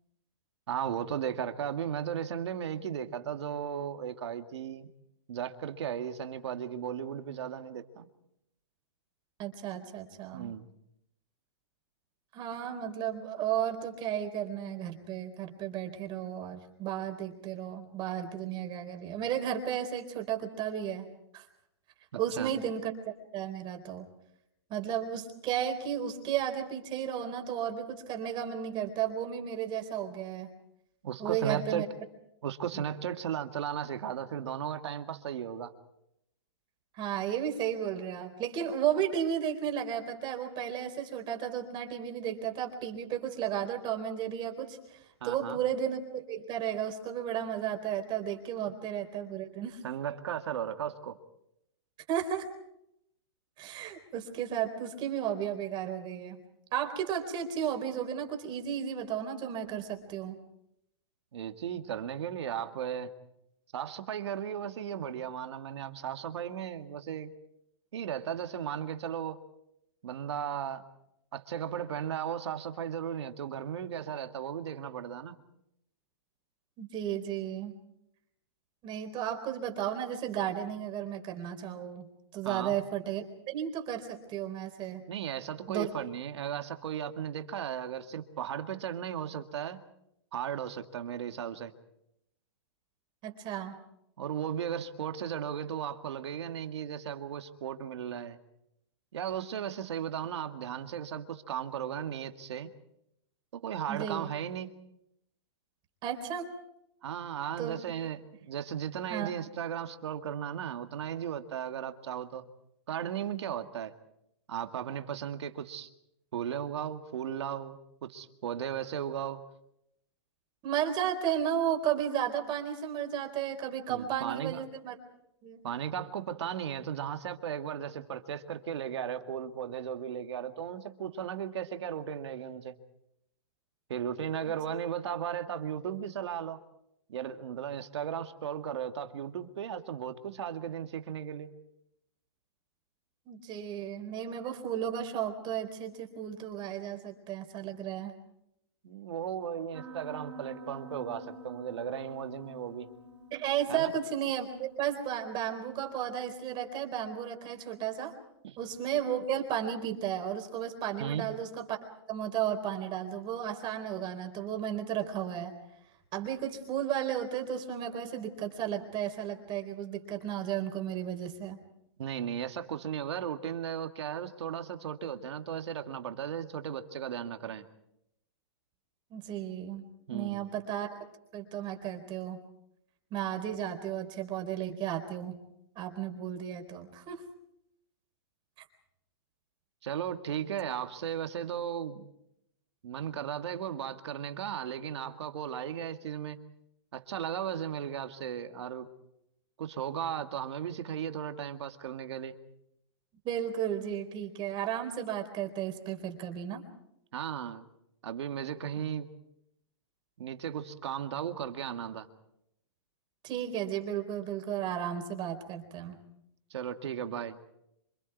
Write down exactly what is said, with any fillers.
हाँ वो तो देखा रखा। अभी मैं तो रिसेंटली में एक ही देखा था जो एक आई थी, जाट करके आई थी, सन्नी पाजी की। बॉलीवुड भी ज्यादा नहीं देखता। अच्छा अच्छा अच्छा। हम्म। हाँ मतलब और तो क्या ही करना है, घर पे घर पे बैठे रहो और बाहर देखते रहो, बाहर की दुनिया क्या कर रही है। मेरे घर पे ऐसे एक छोटा कुत्ता भी है, अच्छा। उसमें ही दिन कट जाता है मेरा तो। मतलब उस क्या है कि उसके आगे पीछे ही रहो ना तो और भी कुछ करने का मन नहीं करता। वो भी मेरे जैसा हो गया है, उसको वही घर पे स्नैपचैट मेरे। उसको स्नैपचैट चला, चलाना सिखा दो, फिर दोनों का टाइम पास सही होगा। हाँ ये भी सही बोल रहे हो आप, लेकिन वो भी टीवी देखने लगा है पता है। वो पहले ऐसे छोटा था तो उतना टीवी नहीं देखता था, अब टीवी पे कुछ लगा दो टॉम एंड जेरी या कुछ, हाँ तो वो हाँ। पूरे दिन उसको देखता रहेगा। उसको भी बड़ा मजा आता रहता है, देख के भौंकते रहता है पूरे दिन। संगत का असर हो रखा उसको। उसके साथ उसकी भी हॉबियां बेकार हो गई है। आपकी तो अच्छी अच्छी हॉबीज होगी ना, कुछ इजी इजी बताओ ना जो मैं कर सकती हूँ। ये चीज करने के लिए आप अ, साफ सफाई कर रही हो वैसे, ये बढ़िया माना मैंने। आप साफ सफाई में वैसे ही रहता, जैसे मान के चलो बंदा अच्छे कपड़े पहन रहा है, वो साफ सफाई जरूरी नहीं है, तो घर में भी कैसा रहता है वो भी देखना पड़ता है ना। जी जी। नहीं तो आप कुछ बताओ ना, जैसे गार्डनिंग अगर मैं करना चाहूँ तो ज्यादा हाँ। एफर्ट है, गार्डनिंग तो कर सकती हूँ मैं ऐसे। नहीं ऐसा तो कोई दो फर्क नहीं है। अगर ऐसा कोई आपने देखा है, अगर सिर्फ पहाड़ पे चढ़ना ही हो सकता है, हार्ड हो सकता है मेरे हिसाब से। अच्छा। और वो भी अगर स्पोर्ट से चढ़ोगे तो आपको लगेगा नहीं कि जैसे आपको कोई स्पोर्ट मिल रहा है। या उससे वैसे सही बताऊं ना, आप ध्यान से सब कुछ काम करोगे ना नियत से, तो कोई हार्ड काम जी। है ही नहीं। अच्छा। हाँ हाँ। तो जैसे जैसे जितना इजी हाँ इंस्टाग्राम स्क्रॉल करना है ना, उतना इजी होता है अगर आप चाहो तो। गार्डनिंग में क्या होता है, आप अपने पसंद के कुछ फूले उगाओ, फूल लाओ, कुछ पौधे वैसे उगाओ। मर जाते हैं ना वो, कभी ज्यादा पानी से मर जाते हैं, कभी कम पानी की पानी का वजह से मर जाते हैं। पानी का आपको पता नहीं है, तो जहां से आप एक बार जैसे परचेस करके लेके आ रहे हो फूल पौधे जो भी लेके आ रहे हो, तो उनसे पूछो ना कि कैसे क्या रूटीन रहेगी उनसे। फिर रूटीन अगर वह नहीं बता पा रहे तो आप यूट्यूब की सलाह लो। यार मतलब इंस्टाग्राम स्क्रॉल कर रहे हो तो आप यूट्यूब पे, आज तो बहुत कुछ है आज के दिन सीखने के लिए। जी। नहीं मेरे को फूलों का शौक तो है, अच्छे अच्छे फूल तो उगाए जा सकते हैं ऐसा लग रहा है। वो ये इंस्टाग्राम प्लेटफॉर्म पे उगा सकते हो, मुझे लग रहा है इमोजी में वो भी है ऐसा ना। कुछ नहीं है मेरे पास। बैम्बू का पौधा इसलिए रखा है, बैम्बू रखा है छोटा सा, उसमें वो केवल पानी पीता है और उसको बस पानी में डाल हम्म। दो, उसका पानी खत्म होता है और पानी डाल दो, वो आसान है उगाना, तो वो मैंने तो रखा हुआ है। अभी कुछ फूल वाले होते हैं तो उसमें मेरे को ऐसे दिक्कत सा लगता है, ऐसा लगता है कि कुछ दिक्कत ना हो जाए उनको मेरी वजह से। नहीं नहीं ऐसा कुछ नहीं होगा। रूटीन वो क्या है, बस थोड़ा सा छोटे होते हैं ना तो ऐसे रखना पड़ता है जैसे छोटे बच्चे का ध्यान रख रहे हैं। जी। नहीं हम्म। आप बता रहे हो तो फिर तो मैं करती हूँ। मैं आज ही जाती हूँ, अच्छे पौधे लेके आती हूँ, आपने बोल दिया है तो अब। चलो ठीक है। आपसे वैसे तो मन कर रहा था एक बार बात करने का, लेकिन आपका कॉल आ ही गया इस चीज में। अच्छा लगा वैसे मिल के आपसे। और कुछ होगा तो हमें भी सिखाइए थोड़ा टाइम पास करने के लिए। बिल्कुल जी, ठीक है, आराम से बात करते हैं इस पे फिर कभी ना। हाँ। अभी मुझे कहीं नीचे कुछ काम था, वो करके आना था। ठीक है जी, बिल्कुल बिल्कुल आराम से बात करते हैं। चलो ठीक है, बाय।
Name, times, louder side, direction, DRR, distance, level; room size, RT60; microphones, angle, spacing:
voice 1, 0.7-4.9 5.3-8.1 10.3-10.7 22.1-22.5 31.0-31.8 32.4-35.7 45.2-45.6 49.8-51.2 61.3-63.1 63.7-67.3 67.9-69.4 70.0-70.8 71.3-75.3 82.4-82.7 85.1-89.8 90.3-91.7 94.2-98.4 99.1-102.7 103.5-104.7 107.0-108.2 108.5-112.4 112.9-113.9 114.5-115.9 116.3-119.4 123.9-124.6 125.6-132.8 133.9-136.6 137.1-141.5 148.8-152.9 153.7-153.9 158.4-158.6 161.0-161.2 172.0-177.7 180.1-180.5 189.8-192.1 192.8-196.4 196.9-198.9 199.6-202.4 207.1-207.7 208.0-209.1 210.2-212.1 216.5-217.4, right 9 dB, 75° right, 7 dB, 2.1 m, -36 dB
voice 2, 9.4-10.5 12.3-21.1 21.3-21.5 22.1-22.9 23.3-24.1 24.7-30.5 31.2-31.8 36.9-49.8 52.1-52.5 53.6-56.4 56.7-60.4 76.8-77.7 78.8-85.0 85.7-85.9 93.2-93.8 103.9-104.3 106.0-106.5 107.6-107.8 109.1-109.3 120.6-124.9 125.4-125.6 134.5-134.6 143.3-148.1 153.3-158.1 158.6-161.8 162.1-165.5 166.1-171.6 179.1-179.8 180.1-180.9 181.3-182.4 183.1-185.4 185.8-187.2 203.2-206.6 213.2-216.0, right 9 dB, 30° right, 5 dB, 4.1 m, -34 dB
Piano, 149.7-155.9, right 2 dB, 90° right, 2.6 m, -49 dB
27.5 x 26.5 x 4.7 m, 0.78 s
hypercardioid pair, 135°, 15 cm